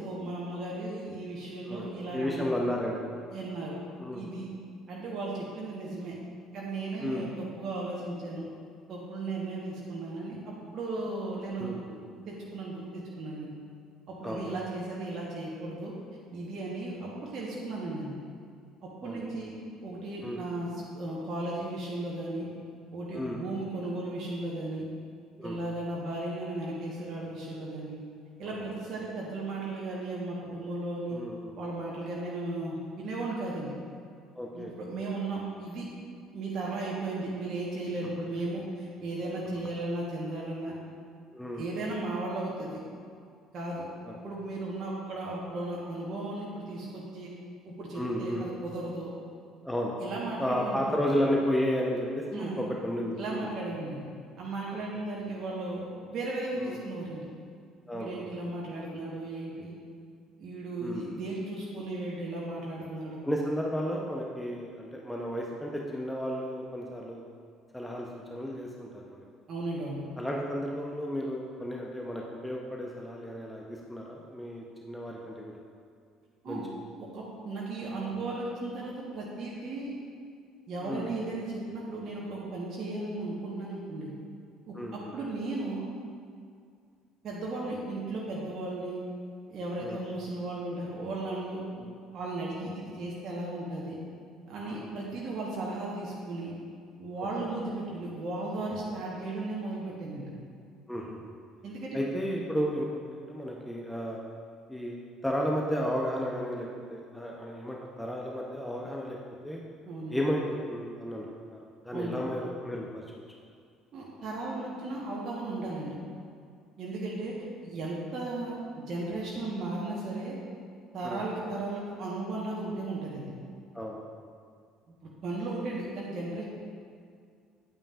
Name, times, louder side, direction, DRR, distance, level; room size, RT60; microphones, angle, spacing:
voice 1, 0.0-2.6 3.3-3.8 4.1-4.5 4.9-6.2 6.5-8.5 8.9-11.8 12.3-13.5 14.1-15.9 16.3-18.2 18.8-19.5 19.8-22.5 22.9-24.9 25.4-28.0 28.4-31.2 31.6-33.7 34.5-35.9 36.3-40.8 41.6-42.8 43.5-43.9 44.2-47.3 47.6-49.1 50.0-50.8 52.3-52.6 53.2-54.0 54.4-57.3 57.9-59.7 60.4-63.2 69.5-70.0 76.4-76.7 77.0-79.9 80.7-84.1 84.7-85.9 87.2-89.0 89.5-91.6 92.1-94.0 94.5-96.5 97.0-100.3 101.6-102.0 109.8-110.2 111.9-112.2 113.9-116.0 116.8-117.4 117.6-120.4 120.9-123.3 124.9-125.0 125.2-126.4, right 2 dB, 45° right, -5 dB, 1.3 m, -35 dB
voice 2, 1.6-3.0 4.0-4.3 7.0-7.3 11.6-12.0 14.2-14.4 19.0-19.2 20.2-20.4 23.1-23.4 25.4-25.6 28.4-28.6 31.1-31.6 34.4-34.7 41.3-41.6 44.1-44.2 47.9-48.4 49.6-49.9 50.4-53.5 56.6-56.8 57.9-58.2 60.8-61.0 63.2-67.2 67.7-69.2 70.2-75.6 76.5-76.6 80.8-81.1 84.7-85.1 89.8-90.0 91.8-91.9 94.6-94.9 100.9-101.2 101.9-104.2 104.7-109.2 109.4-109.6 110.1-111.6 111.8-113.2 121.0-121.2 123.7-124.0, equal, 5° left, -1 dB, 0.9 m, -33 dB
10.0 x 8.8 x 2.5 m, 2.2 s
figure-of-eight pair, 55°, 0 cm